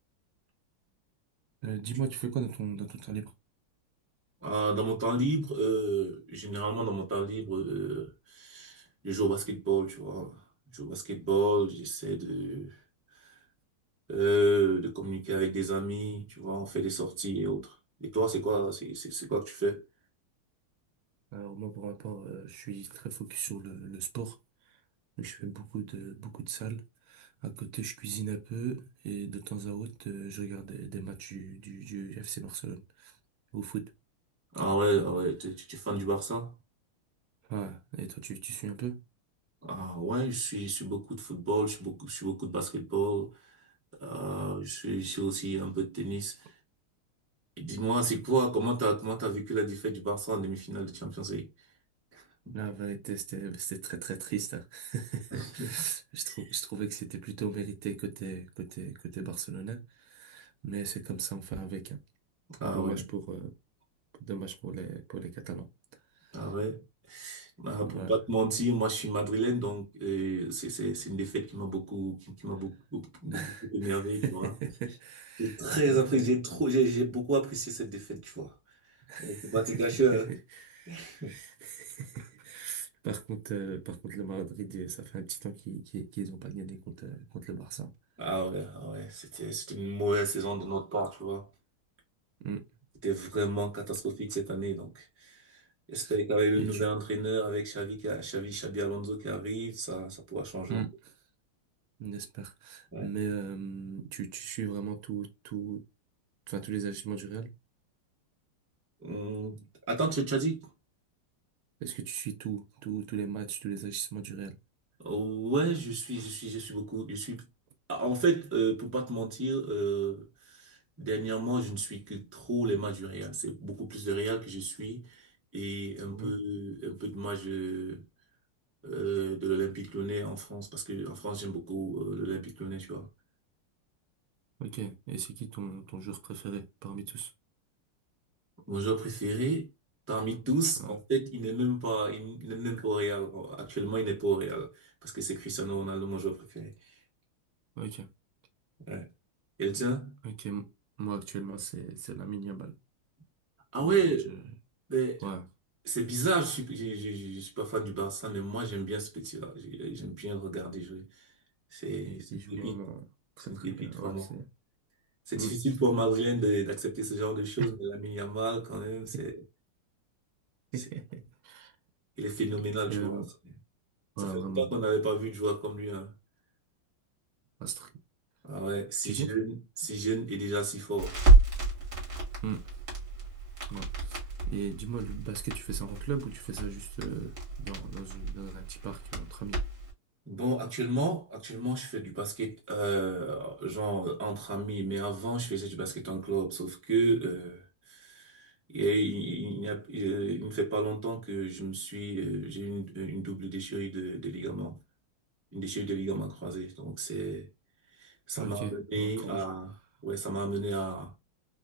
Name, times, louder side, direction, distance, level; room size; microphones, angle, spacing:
voice 1, 1.6-3.3 21.3-24.4 24.7-24.8 25.2-33.2 33.5-33.9 37.5-39.0 52.5-62.0 62.6-63.6 64.2-65.7 66.2-66.5 67.8-68.1 73.3-76.3 79.1-79.8 80.1-87.9 92.4-92.6 96.0-96.2 96.6-96.9 100.7-101.1 102.0-105.8 106.5-107.5 111.8-114.6 126.0-126.4 134.6-137.3 140.8-141.0 147.8-148.1 150.2-150.7 151.0-152.8 153.8-154.4 155.2-155.5 162.0-163.1 163.4-164.5 165.4-165.6 167.6-167.7 170.7-171.7 172.9-173.3 174.2-174.7 177.6-177.9 179.0-179.3 182.4-182.8 183.7-189.6 208.4-209.4, right 8 dB, 80° right, 1.4 m, -38 dB
voice 2, 4.4-10.4 10.7-12.8 13.2-13.3 14.1-19.8 34.5-36.5 39.6-43.5 44.0-46.5 47.6-51.5 52.1-52.6 55.3-55.7 62.6-63.0 66.3-73.5 73.7-74.5 75.4-78.5 79.2-80.3 80.9-81.4 88.2-91.5 93.0-95.6 95.9-100.8 102.9-103.1 109.0-110.7 115.0-117.4 117.9-125.3 125.5-128.0 128.8-133.1 138.7-139.7 140.1-146.7 148.9-149.1 149.6-150.2 153.7-154.3 154.9-155.2 155.9-161.1 161.7-162.8 163.5-164.3 165.3-169.3 172.2-173.2 174.2-176.1 178.4-181.2 190.3-204.8 205.5-207.5 208.0-209.7 210.0-211.1, right 3 dB, 10° right, 0.6 m, -32 dB
Crackle, 181.0-189.9, right 2 dB, 45° right, 1.5 m, -29 dB
3.9 x 2.5 x 2.3 m
omnidirectional pair, 2.4 m